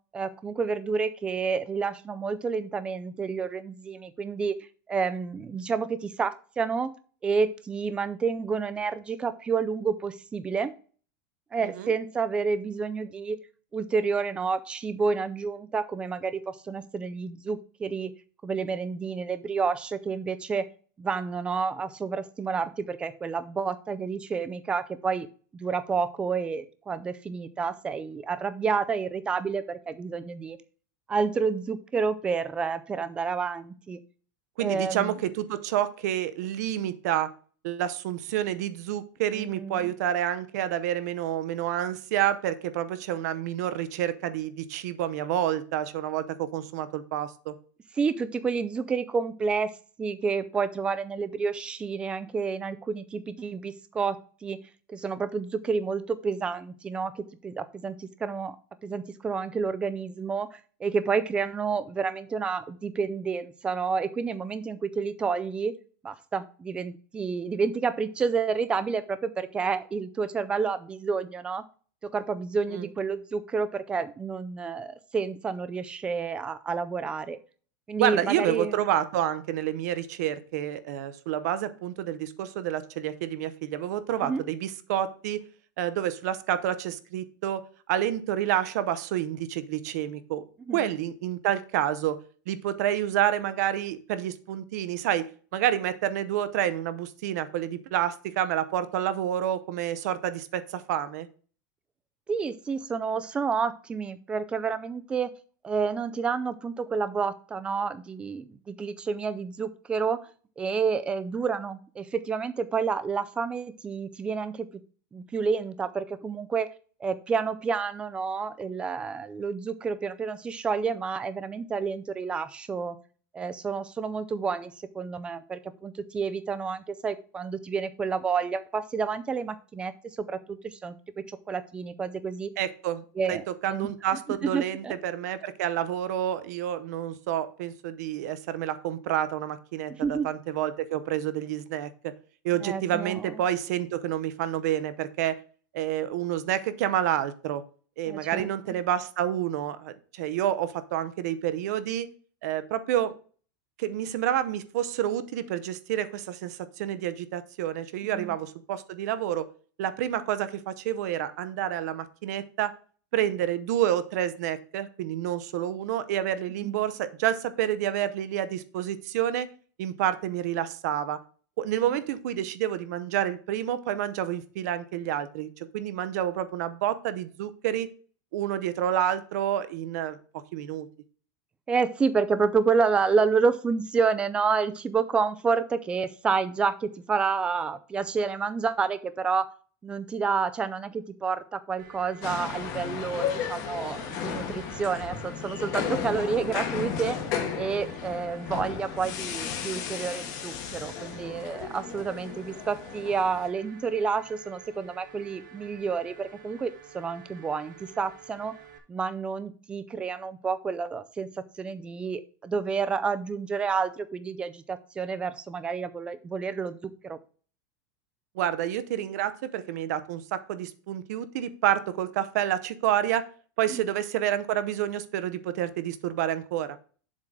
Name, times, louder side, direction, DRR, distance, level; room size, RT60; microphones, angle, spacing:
voice 1, 0.1-4.6 4.9-6.9 7.2-10.7 11.5-13.4 13.7-18.1 18.4-20.6 21.0-25.3 25.5-30.6 31.1-34.0 34.6-35.2 39.3-39.9 48.0-49.7 50.0-54.6 54.9-58.6 58.8-65.7 66.0-71.6 72.0-77.4 77.9-78.8 84.2-84.4 90.7-90.9 102.3-105.3 105.6-110.2 110.6-114.7 115.1-116.7 117.0-123.0 123.3-131.0 131.3-132.5 133.2-133.9 134.4-135.0 139.9-140.3 142.6-143.3 148.1-148.5 158.0-158.4 166.6-166.8 171.9-172.0 181.7-189.5 189.8-197.2 197.5-208.5 208.9-211.3 211.6-217.2 223.7-223.8, right 5 dB, 10° right, 13 dB, 0.4 m, -29 dB
voice 2, 34.6-37.3 37.6-47.5 72.7-72.9 78.0-85.4 85.8-87.6 87.9-90.4 90.7-92.2 92.5-101.3 132.6-142.1 142.4-145.4 145.7-147.6 148.0-152.1 152.4-153.1 153.8-159.5 159.8-162.7 163.1-169.5 169.8-171.2 171.6-177.9 178.3-180.2 180.5-180.9 218.4-223.3 223.6-226.8, right 11 dB, 60° right, 14 dB, 0.7 m, -29 dB
sound 1, 191.8-208.8, right 8 dB, 80° right, 1.5 m, -50 dB
sound 2, 192.2-203.5, left 8 dB, 35° left, 1.1 m, -34 dB
7.4 x 3.7 x 6.3 m, 0.40 s
supercardioid pair, 175°, 10 cm